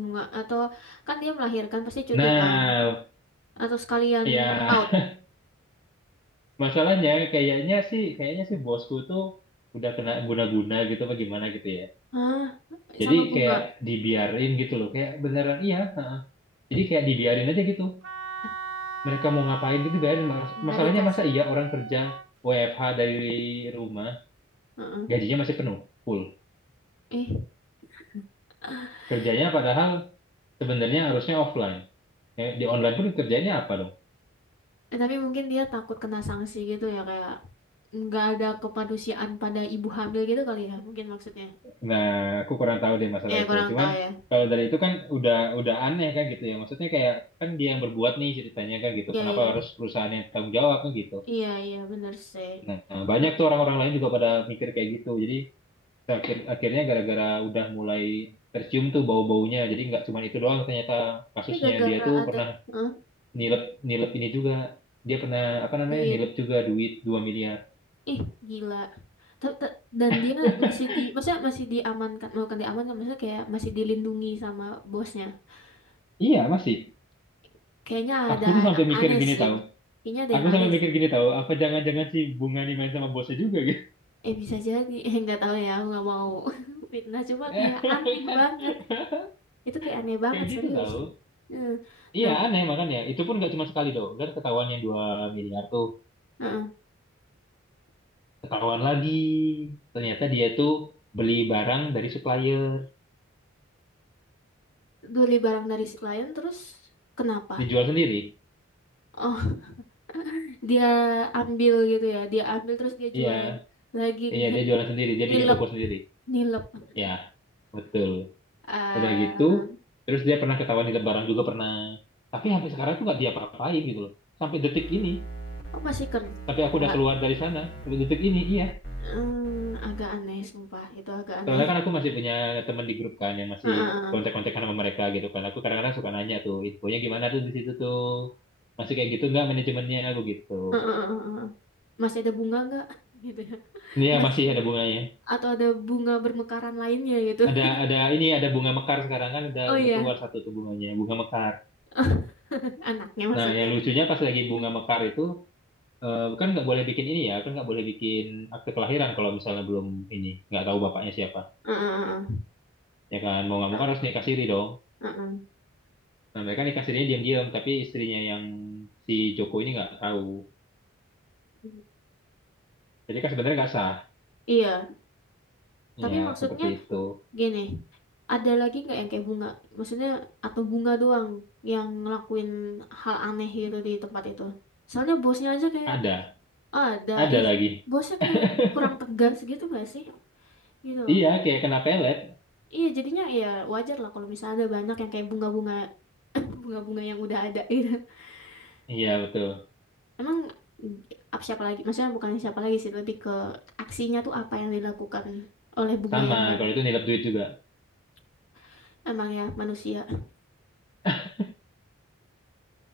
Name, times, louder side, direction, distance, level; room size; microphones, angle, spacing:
voice 1, 0.0-2.7 3.6-4.8 12.1-12.5 12.9-13.6 20.6-21.3 24.8-25.1 27.1-27.4 27.9-28.2 28.6-29.3 34.9-37.3 37.9-41.5 43.3-44.2 49.1-49.6 51.3-52.6 53.2-53.3 61.5-62.4 62.7-63.0 65.9-66.2 68.1-68.9 69.4-70.5 70.8-75.7 77.9-79.6 80.0-80.7 84.2-88.7 89.8-91.1 91.5-91.8 92.2-92.4 96.4-96.7 105.0-106.7 107.2-107.6 109.2-109.7 110.1-113.6 113.9-114.6 115.3-115.6 116.3-116.8 118.7-119.6 125.7-126.4 126.7-126.9 129.0-131.7 133.6-134.2 140.7-141.5 142.0-142.8 143.1-144.0 144.5-144.6 145.3-147.5 149.7-150.1 151.9-153.7 154.5-154.6 161.6-162.4 163.7-163.9 165.0-165.4 171.6-171.8 174.5-174.9 176.0-176.7 177.3-177.8 178.3-180.2 180.6-184.5 184.9-186.0 186.7-187.4 187.9-190.2 190.8-191.2 192.7-195.9 196.3-198.7 200.2-200.5 200.8-201.0 201.4-203.6 203.9-205.5 205.8-206.7 208.7-210.2, equal, 85° left, 2.4 m, -28 dB
voice 2, 2.1-3.0 4.2-5.1 6.6-9.4 9.7-11.9 13.0-16.2 16.7-18.0 19.0-22.2 22.4-24.2 25.1-26.3 29.1-30.1 30.6-31.9 32.4-33.9 41.6-44.0 44.3-51.2 52.7-55.5 56.1-62.6 63.3-64.8 65.0-67.7 70.1-71.1 76.2-76.9 78.3-79.7 80.3-83.9 87.5-89.3 89.8-90.0 90.3-91.1 92.1-95.9 98.4-102.9 107.6-108.3 113.1-113.6 114.3-116.0 117.0-117.3 117.7-118.3 118.9-119.7 120.1-122.0 122.3-124.1 124.4-125.3 126.5-128.8 131.5-138.3 138.8-140.8 144.0-145.1 147.5-151.6 153.3-155.4 156.0-161.5 163.1-164.8 166.3-170.4 173.1-174.0 176.0-177.1 185.9-186.3 187.2-187.8 188.2-188.9 191.1-192.3 198.9-199.6 206.1-207.6 211.0-211.5, left 1 dB, 25° left, 0.6 m, -26 dB
Wind instrument woodwind instrument, 18.0-22.3, right 5 dB, 65° right, 0.6 m, -36 dB
sound 1, 124.8-130.1, right 2 dB, 50° left, 2.5 m, -37 dB
14.5 x 5.4 x 2.4 m
head